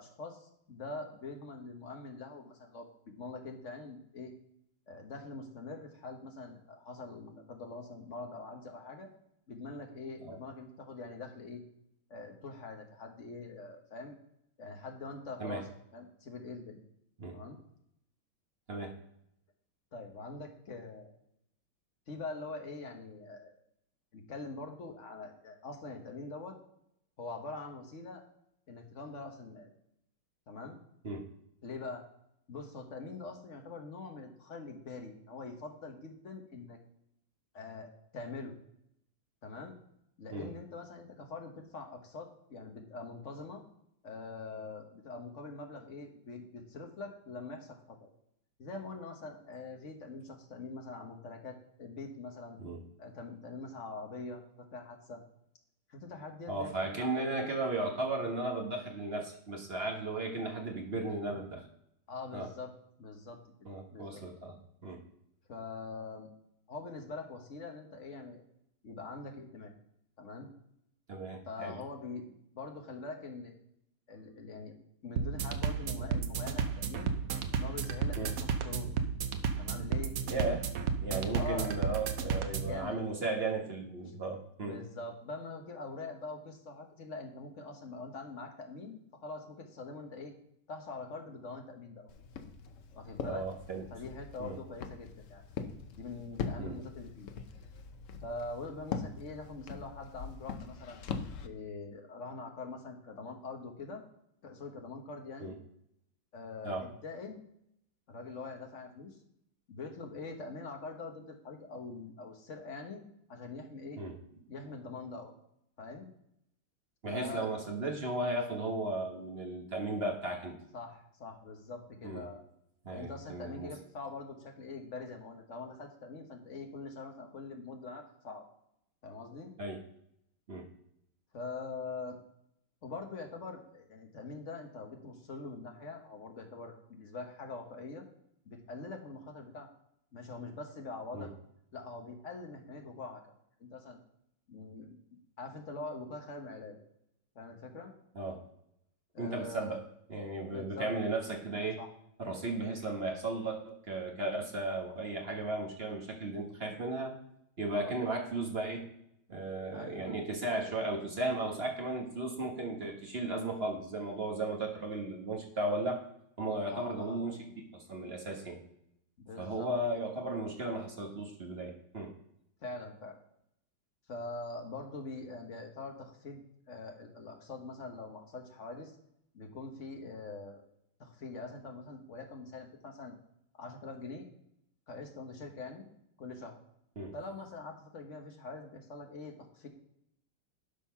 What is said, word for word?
اشخاص ده بيضمن للمؤمن له، مثلا لو بيضمن لك انت يعني ايه، آه، دخل مستمر في حاله مثلا حصل لا قدر الله مثلا مرض او عجز او حاجه، بيضمن لك ايه، اه. بيضمن لك انت تاخد يعني دخل ايه، آه، طول حياتك لحد ايه، آه، فاهم، يعني لحد ما انت خلاص تمام. يعني فاهم تسيب الايه الدنيا. مم. تمام. تمام. طيب عندك آه، في بقى اللي هو ايه يعني، آه، نتكلم برضو على يعني اصلا يعني التامين دوت هو عباره عن وسيله انك تكون بيها راس المال. تمام. مم. ليه بقى؟ بص، هو التامين ده اصلا يعتبر نوع من الادخار الاجباري، يعني هو يفضل جدا انك آه تعمله. تمام. لان مم. انت مثلا انت كفرد بتدفع اقساط يعني بتبقى منتظمه، آه بتبقى مقابل مبلغ ايه بي- بيتصرف لك لما يحصل خطر. زي ما قلنا مثلا آه في تامين شخص، تامين مثلا على ممتلكات بيت مثلا، مم. آه تام- تامين مثلا على عربيه حصل فيها حادثه. شفت انت الحاجات ديت اللي اه، هي بتبقى فكأن انا عربيات. كده بيعتبر ان انا بتدخر لنفسي، بس عارف اللي هو ايه، كأن حد بيجبرني ان انا بتدخر. اه اه. بالظبط بالظبط كده اه، بالظبط. وصلت. اه. مم. ف هو بالنسبه لك وسيله ان انت ايه يعني يبقى عندك ائتمان. تمام. تمام، حلو. فهو بي... برضو خلي بالك ان ال... ال... يعني من ضمن الحاجات برضو الممي- المميزه في التامين ان هو بيسهل لك مم. ادخار القروض. تمام. ليه؟ يا يعني اه ممكن اه يبقى عامل يعني مساعد يعني في ال... اه. مم. بالظبط، بدل ما تجيب اوراق بقى وقصه وحاجات كتير، لا انت ممكن اصلا بقى لو انت عندك معاك تامين فخلاص ممكن تستخدمه انت ايه، تحصل على كارد بضمان التامين ده، واخد بالك. اه، فهمت. فدي حته برضو مم. كويسه جدا يعني، دي من اهم مم. الميزات اللي فيه. فبقى مثلا ايه، ناخد مثال لو حد عنده رهن مثلا في رهن عقار مثلا كضمان ارض وكده، ك- سوري كضمان كارد يعني. مم. آه اه. الدائن، الراجل اللي هو يعني دافع يعني فلوس، بيطلب ايه تامين العقار ده ضد الحريق او ال- او السرقه يعني، عشان يحمي ايه، مم. يحمي الضمان دوت. فاهم. ف بحيث لو ما سددش هو هياخد هو من التأمين بقى بتاعك انت. صح صح بالظبط مم. كده. انت ايوه، اصلا التامين تمام، كده وصل. بتدفعه برضه بشكل ايه اجباري، زي ما قلنا طالما دخلت في تامين فانت ايه كل شهر مثلا كل مده معاك بتدفعه. فاهم قصدي. ايوه. مم. ف وبرضه يعتبر يعني التأمين ده انت لو جيت تبص له من ناحية هو برضه يعتبر بالنسبة لك حاجة واقعية بتقللك من المخاطر بتاعتك. ماشي، هو مش بس بيعوضك، مم. لا هو بيقلل من احتمالية وقوعها كمان. يعني انت مثلا م- عارف انت اللي هو الوقاية خير من العلاج. فاهم الفكرة؟ اه، انت آه بتسبق يعني ب- بتعمل بتسبق. لنفسك كده ايه، صح رصيد، بحيث لما يحصل لك كارثه او اي حاجه بقى، مشكله من المشاكل اللي انت خايف منها، يبقى اه كأن معاك فلوس بقى ايه، آه ايوه يعني تساعد شويه او تساهم، او ساعات كمان فلوس ممكن ت- تشيل الازمه خالص، زي موضوع زي ما قلت لك الراجل الونش بتاعه ولع، هم اه يعتبر جابوا له اه ونش جديد اصلا من الاساس يعني. بالظبط. فهو يعتبر المشكله ما حصلتلوش في البدايه. مم. فعلا فعلا. فبرضه بي- بيعتبر تخفيض آه، ال- الاقساط مثلا لو ما حصلش حوادث، بيكون في آه، تخفيض. يعني مثلا انت مثلا وليكن مثال بتدفع مثلا عشرة آلاف جنيه كقسط لو انت شركه يعني كل شهر. مم. فلو مثلا قعدت فتره كبيره مفيش حوادث بيحصل لك ايه تخفيض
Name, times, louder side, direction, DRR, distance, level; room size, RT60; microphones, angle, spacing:
voice 1, 0.0-4.3 4.9-9.1 9.5-11.6 12.1-14.2 14.6-16.8 17.3-17.6 19.9-21.1 22.1-23.5 24.1-26.6 27.2-28.2 28.7-29.7 30.5-30.8 31.6-32.0 32.5-36.8 37.5-38.5 39.4-39.8 40.2-43.6 44.0-48.1 48.6-52.6 53.0-55.2 55.9-57.5 62.1-62.7 63.0-63.4 63.9-64.2 65.5-66.3 66.7-68.4 68.8-69.8 70.2-70.5 71.5-73.6 74.1-74.7 75.0-77.1 77.5-78.9 79.6-80.5 81.3-81.7 82.6-83.4 84.6-90.3 90.7-92.1 92.9-93.4 93.9-95.4 95.9-97.3 98.2-101.0 101.4-104.0 104.4-105.6 106.3-107.4 108.1-109.2 109.7-113.0 113.3-114.0 114.5-115.3 115.8-116.1 117.1-117.5 120.7-122.4 122.9-128.5 129.0-129.5 131.3-132.2 132.8-138.0 138.4-139.7 140.1-141.3 141.7-143.3 143.6-144.0 144.5-145.0 145.4-146.8 147.3-147.9 149.1-149.8 150.5-150.9 151.8-151.9 157.7-158.0 159.7-160.1 166.7-167.2 169.2-170.0 172.6-173.2 174.1-176.4 176.7-178.9 179.3-180.6 181.0-183.2 183.6-184.3 184.9-185.9 186.2-186.6 187.1-189.7, left 3 dB, 40° left, 3 dB, 1.3 m, -44 dB
voice 2, 56.5-61.6 62.3-62.5 63.6-64.6 64.8-65.0 71.1-71.8 78.2-78.3 80.3-80.6 81.0-84.8 93.2-93.8 94.4-94.6 96.6-96.8 105.4-105.6 106.6-106.8 114.0-114.1 117.0-120.6 122.0-122.3 122.8-123.7 129.6-129.8 130.5-130.7 141.1-141.3 148.1-148.4 149.2-149.8 150.1-151.8 152.2-157.1 157.6-158.9 159.3-166.0 166.4-167.4 167.7-168.6 169.4-172.1 187.0-187.1, right 2 dB, 35° right, 1 dB, 1.2 m, -35 dB
sound 1, 75.2-82.8, right 6 dB, 65° right, 0.8 m, -33 dB
Walk footsteps, 92.1-101.5, left 6 dB, 80° left, 0.6 m, -42 dB
11.5 x 4.2 x 5.7 m, 0.76 s
omnidirectional pair, 2.3 m